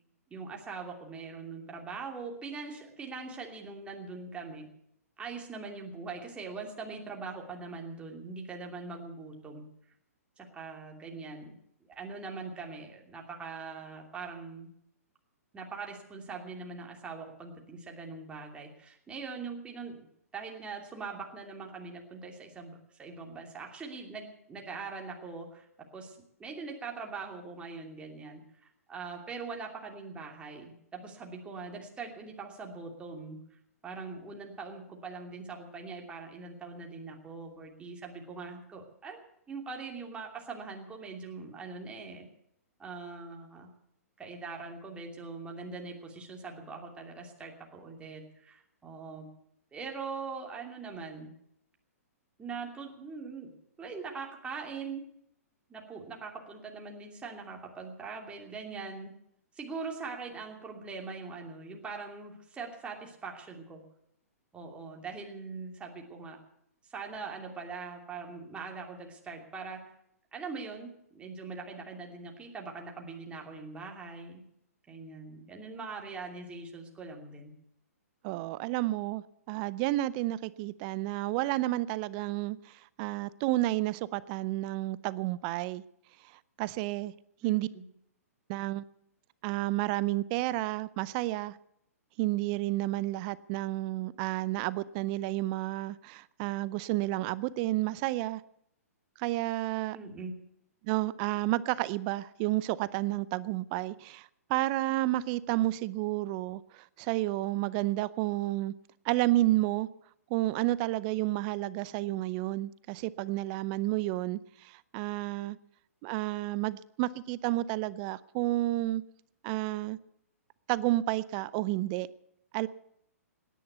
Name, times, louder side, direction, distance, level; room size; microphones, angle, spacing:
voice 1, 0.3-4.7 5.2-9.6 10.4-11.5 11.9-14.7 15.5-20.1 20.3-25.7 25.9-33.4 33.8-39.2 39.5-42.3 42.8-43.7 44.2-49.3 49.7-51.3 52.4-53.5 53.8-55.0 55.7-59.1 59.5-63.8 64.5-66.4 66.8-69.8 70.3-74.4 74.9-77.5 87.4-87.8 99.9-100.3, right 4 dB, 15° right, 2.8 m, -42 dB
voice 2, 78.2-82.6 83.0-85.8 86.6-87.1 87.4-87.7 88.5-88.8 89.4-91.5 92.2-98.4 99.2-100.0 100.9-108.7 109.0-109.9 110.3-115.6 116.0-119.0 119.4-120.0 120.7-122.1 122.5-122.7, right 17 dB, 35° right, 0.6 m, -31 dB
17.5 x 10.0 x 8.1 m
hypercardioid pair, 125°, 8 cm